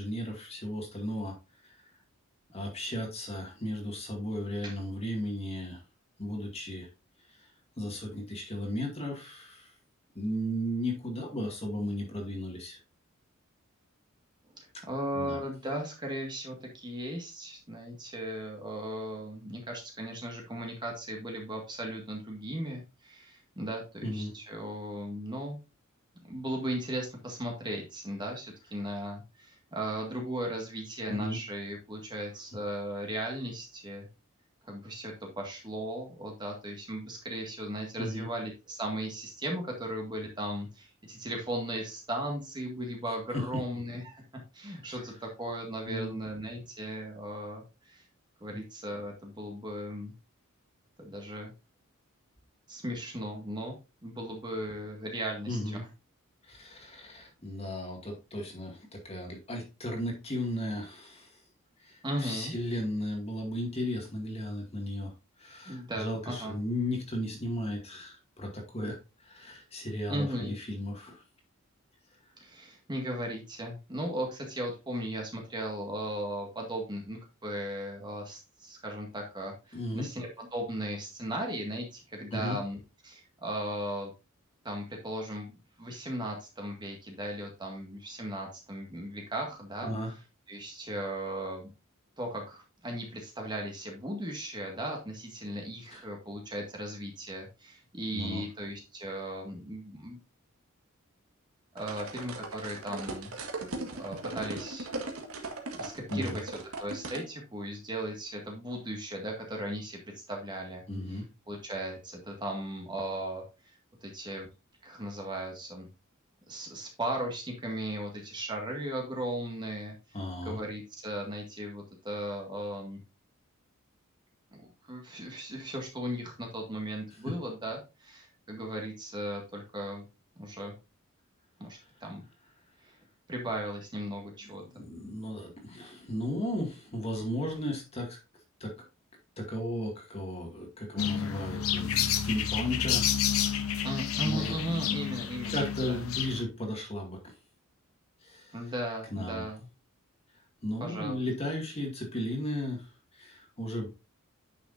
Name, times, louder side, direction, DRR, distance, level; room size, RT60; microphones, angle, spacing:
voice 1, 0.0-1.4 1.6-1.8 2.5-5.8 6.2-6.9 7.3-7.5 7.8-9.7 10.1-12.8 15.1-15.4 24.0-24.3 31.1-31.4 38.0-38.3 43.3-43.6 44.8-45.0 45.9-46.2 48.5-48.6 55.5-55.8 56.4-61.3 61.8-65.1 65.4-71.2 79.7-80.1 82.3-82.6 89.8-90.1 95.8-96.0 98.1-98.4 106.1-106.4 110.9-111.3 120.1-120.6 127.3-127.4 134.6-138.2 138.6-138.7 139.4-143.2 144.2-144.5 145.5-147.4 148.2-148.6 149.1-149.4 150.6-153.9, left 1 dB, 30° left, 1 dB, 2.2 m, -35 dB
voice 2, 14.5-25.6 26.3-34.1 34.6-44.2 44.5-48.1 48.4-50.1 51.0-51.5 52.7-55.8 62.0-62.5 65.6-66.6 70.1-70.5 72.4-82.8 83.0-84.1 84.6-89.9 90.5-91.7 92.2-100.2 101.7-103.3 104.0-104.9 105.7-106.4 106.8-110.8 111.1-111.2 111.5-113.7 114.0-114.5 114.8-115.9 116.5-119.9 120.4-123.0 124.5-130.0 130.3-130.7 131.6-132.2 132.8-132.9 133.3-134.6 143.8-146.0 148.5-149.7 150.8-151.2, right 1 dB, 20° right, 1 dB, 1.8 m, -37 dB
sound 1, 101.8-107.2, right 2 dB, 85° right, 1.7 m, -38 dB
sound 2, 141.0-146.4, left 9 dB, 80° left, 0.8 m, -30 dB
9.9 x 6.2 x 2.6 m, 0.29 s
head